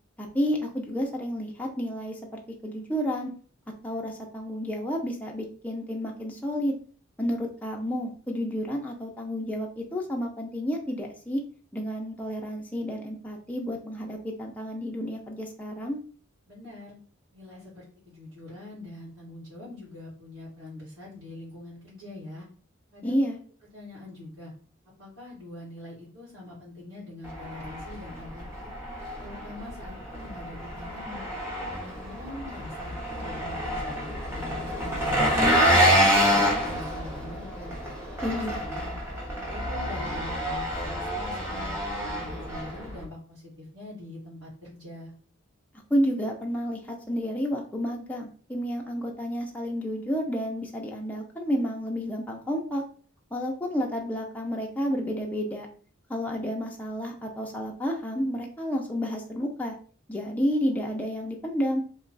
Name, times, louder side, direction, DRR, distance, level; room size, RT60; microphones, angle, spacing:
voice 1, 0.2-3.3 3.8-6.7 7.2-11.4 11.7-16.0 23.0-23.4 38.2-38.6 45.9-52.8 53.3-55.7 56.1-59.7 60.1-61.8, equal, 10° left, -1 dB, 0.5 m, -30 dB
voice 2, 16.5-16.9 17.3-22.4 22.9-23.2 23.7-24.5 25.0-28.8 29.2-31.3 31.7-37.7 38.2-38.3 38.6-38.9 39.3-41.8 42.0-45.1, left 1 dB, 85° right, -10 dB, 1.6 m, -43 dB
Engine, 27.2-43.0, equal, 10° right, 0.9 m, -27 dB
3.0 x 2.3 x 3.8 m, 0.42 s
head